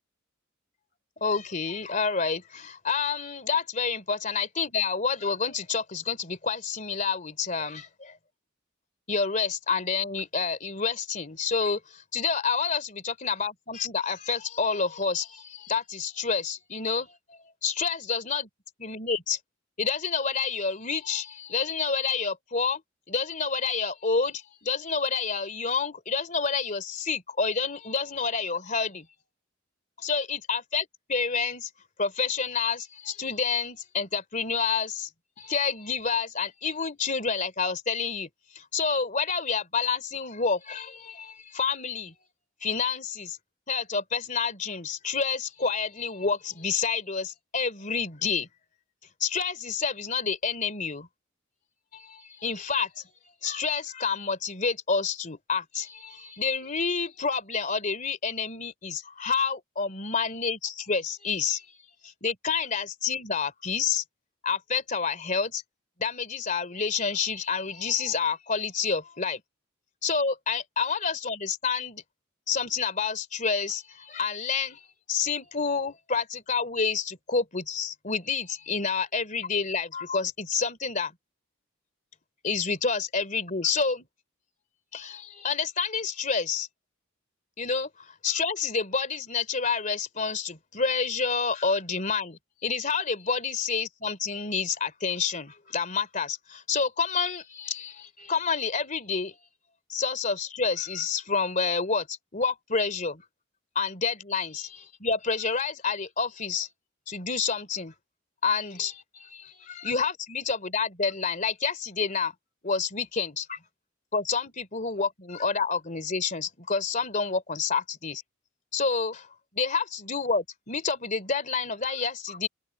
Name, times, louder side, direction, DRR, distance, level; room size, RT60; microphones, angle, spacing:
voice 1, 1.2-8.2 9.1-18.5 18.8-19.4 19.8-22.8 23.1-29.1 30.0-31.7 32.0-35.1 35.4-38.3 38.5-42.1 42.6-43.4 43.7-48.5 49.2-51.1 51.9-53.0 53.4-61.6 62.0-64.0 64.4-65.6 66.0-69.4 70.0-72.0 72.5-74.8 75.1-81.1 82.4-84.1 84.9-86.7 87.6-99.3 99.9-103.2 103.7-106.7 107.1-107.9 108.4-109.4 109.7-112.3 112.6-113.6 114.1-118.2 118.7-119.3 119.5-122.5, left 5 dB, 40° left, 3.1 m, -29 dB
open air
head